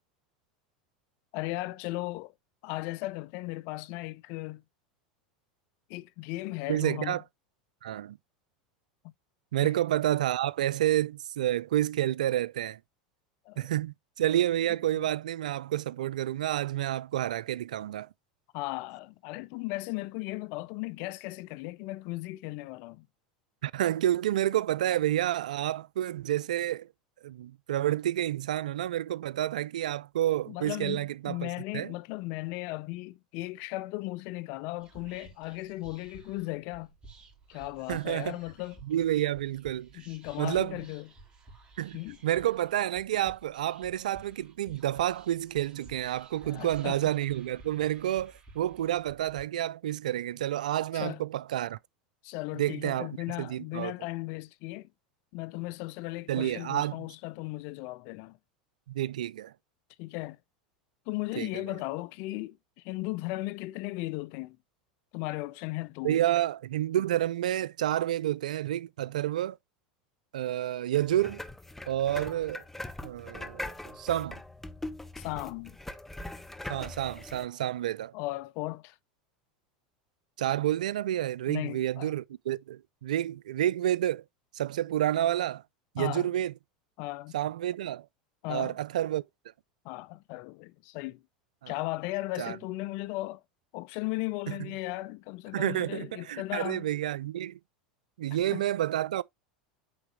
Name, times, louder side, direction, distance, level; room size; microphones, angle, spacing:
voice 1, 1.3-2.3 2.6-4.6 5.9-7.2 9.6-9.7 13.5-13.7 15.0-15.1 18.5-23.1 30.5-36.9 37.5-38.8 39.9-41.1 41.9-42.2 46.4-47.0 50.9-51.2 52.2-54.9 55.3-58.4 60.0-60.4 61.1-62.6 62.8-64.6 65.1-66.2 75.2-75.8 78.1-79.0 81.5-82.1 86.0-86.3 87.0-87.3 88.4-88.8 89.8-91.2 91.7-93.4 93.7-96.9 98.5-98.6, left 20 dB, 60° left, 0.6 m, -36 dB
voice 2, 6.7-7.2 7.8-8.2 9.5-12.8 13.6-18.1 23.6-26.9 27.2-31.9 37.9-38.3 38.8-39.9 40.4-40.8 41.8-51.8 52.5-53.1 53.4-53.9 56.3-57.1 58.9-59.5 61.4-61.5 66.0-69.6 70.3-71.4 71.9-72.6 73.0-74.4 76.7-78.1 80.4-84.2 84.5-85.6 85.9-86.5 87.3-88.1 88.5-89.2 91.6-91.7 92.4-92.6 94.5-94.7 95.5-97.6 98.2-99.2, right 12 dB, 80° right, 0.3 m, -29 dB
Whispering, 34.8-49.4, right 3 dB, 25° right, 3.5 m, -54 dB
sound 1, 70.9-77.5, left 1 dB, 5° left, 0.8 m, -41 dB
8.5 x 3.9 x 3.2 m
hypercardioid pair, 90°, 4 cm